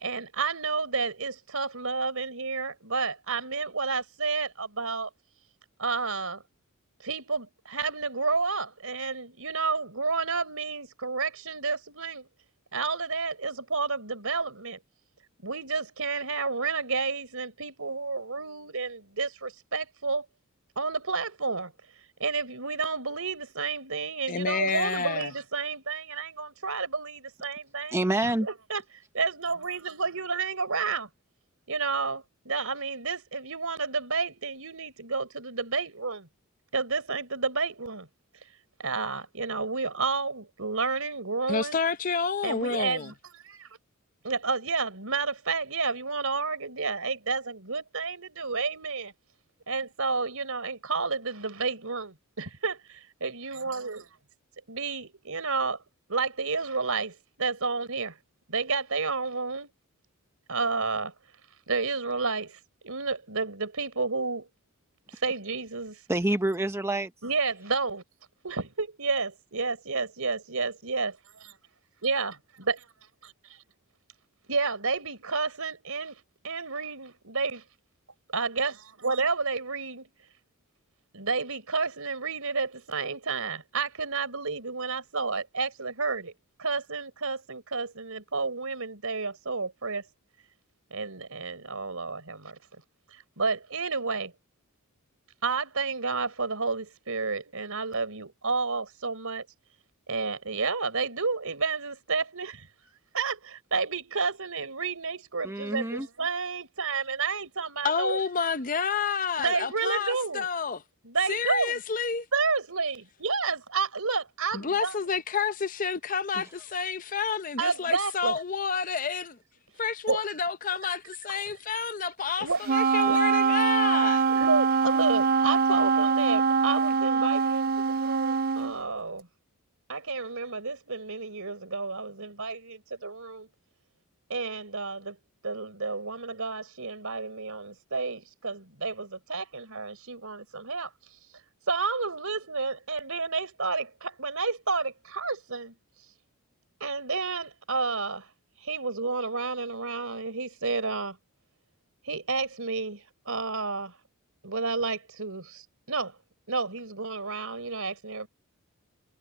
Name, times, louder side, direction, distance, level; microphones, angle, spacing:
voice 1, 0.0-5.1 5.8-6.4 7.0-12.3 12.7-14.8 15.4-20.3 20.8-21.7 22.2-28.0 28.4-28.8 29.1-31.1 31.7-36.3 36.7-38.1 38.8-41.8 42.4-43.7 44.2-49.1 49.7-54.1 54.7-55.8 56.1-58.2 58.5-59.7 60.5-61.1 61.7-62.6 62.8-64.5 65.1-66.0 67.2-68.0 68.4-71.5 72.0-72.9 73.2-73.3 74.5-77.6 78.3-80.1 81.1-86.3 86.6-90.0 90.9-92.6 93.4-94.3 95.4-99.5 100.1-108.2 109.4-110.5 111.0-111.8 112.3-115.0 117.6-118.4 120.1-120.2 122.4-122.6 123.1-123.4 124.3-129.3 129.9-133.5 134.3-135.2 135.4-140.9 141.7-145.7 146.8-148.3 148.6-151.2 152.1-154.0 154.4-156.2 156.5-158.3, right 4 dB, 80° right, 4.0 m, -30 dB
voice 2, 24.3-25.3 41.5-43.1 107.8-110.8 111.3-112.3 114.5-119.4 119.8-124.3, left 6 dB, 40° left, 0.7 m, -29 dB
voice 3, 27.9-28.5 66.1-67.1 105.4-106.1, right 1 dB, 10° right, 0.8 m, -27 dB
Wind instrument woodwind instrument, 122.6-128.7, right 5 dB, 40° right, 0.4 m, -23 dB
head